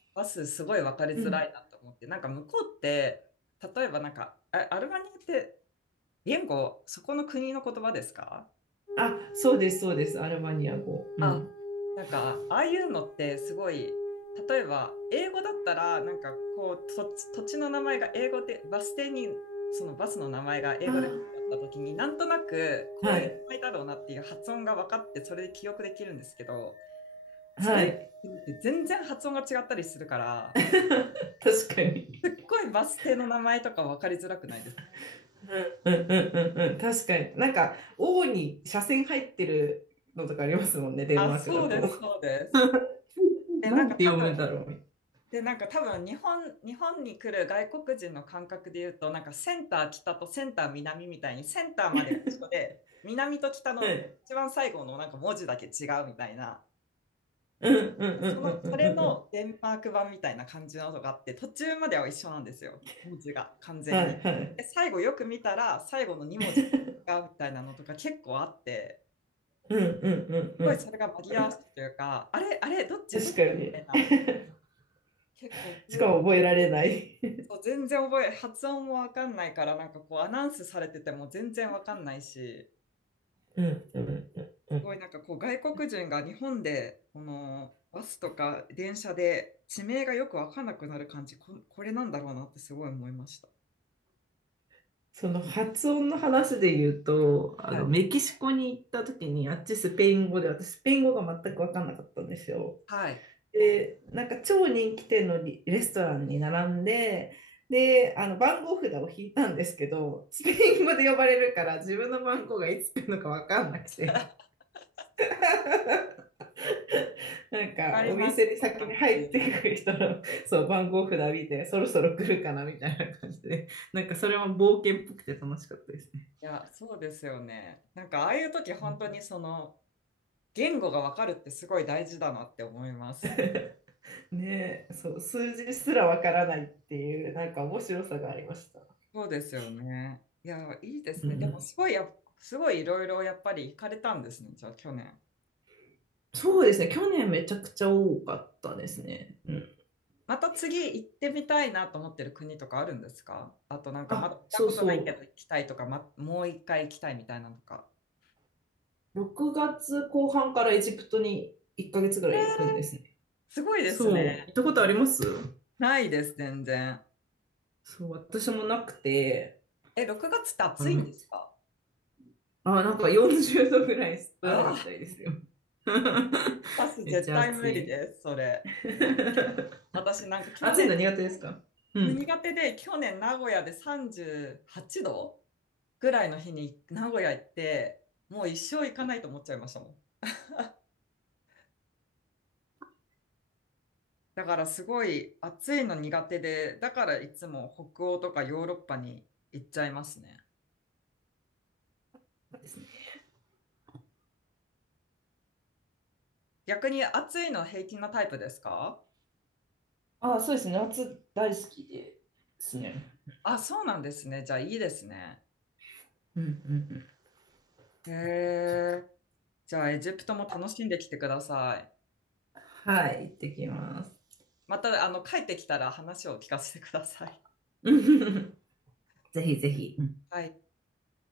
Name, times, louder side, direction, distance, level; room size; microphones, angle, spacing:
voice 1, 0.2-1.5 1.8-3.1 3.6-5.5 6.3-8.4 11.2-11.4 12.0-13.9 14.5-17.1 17.3-19.3 19.7-21.1 21.6-23.3 23.6-26.7 27.7-27.9 28.2-30.5 32.2-34.6 41.2-42.5 43.6-44.3 45.3-52.1 52.5-52.7 53.0-53.9 54.3-56.6 58.4-64.1 64.8-66.5 67.1-68.9 70.6-73.3 73.9-74.0 75.4-76.1 77.5-82.6 84.8-87.7 87.9-89.5 89.7-93.4 97.7-97.9 102.9-103.2 114.1-114.3 117.9-118.4 119.2-119.3 126.4-129.7 130.6-133.2 139.1-140.2 140.4-141.4 141.8-142.1 142.4-145.1 150.3-154.3 154.8-155.1 155.5-157.8 162.3-162.8 163.5-164.4 165.8-167.0 170.0-171.5 174.4-174.9 176.8-178.6 179.9-180.9 182.0-185.3 186.0-187.9 188.3-189.9 190.2-190.7 194.4-199.2 199.5-200.3 206.7-208.9 213.4-215.3 218.1-219.0 219.7-221.8 224.7-227.3 230.3-230.5, left 5 dB, 55° left, 0.3 m, -32 dB
sound 1, 8.9-25.8, left 1 dB, 30° left, 1.9 m, -38 dB
voice 2, 9.0-11.4 12.0-12.2 20.9-21.2 23.0-23.3 27.6-28.0 30.5-32.2 34.9-39.8 40.2-41.9 42.5-44.8 51.9-52.4 53.8-54.1 57.6-59.1 62.9-63.0 63.9-64.6 66.4-67.0 69.7-70.8 71.4-71.5 73.1-74.5 75.5-77.5 83.6-84.8 95.2-102.7 103.5-114.1 115.2-116.1 116.4-126.2 128.8-128.9 133.2-133.7 134.0-138.6 139.6-139.7 141.2-141.5 146.3-149.7 154.1-155.1 159.1-161.5 161.8-162.9 164.0-165.5 167.9-169.5 170.8-171.0 172.6-175.4 175.9-177.9 178.6-180.0 180.6-181.6 181.9-182.3 202.8-203.2 210.2-212.1 212.6-213.1 215.8-216.0 216.4-217.0 222.7-224.1 227.8-228.5 229.3-230.1, right 2 dB, 20° right, 0.4 m, -28 dB
sound 2, 21.6-31.4 33.7-33.8, right 3 dB, 80° left, 1.3 m, -49 dB
5.3 x 2.4 x 2.5 m
head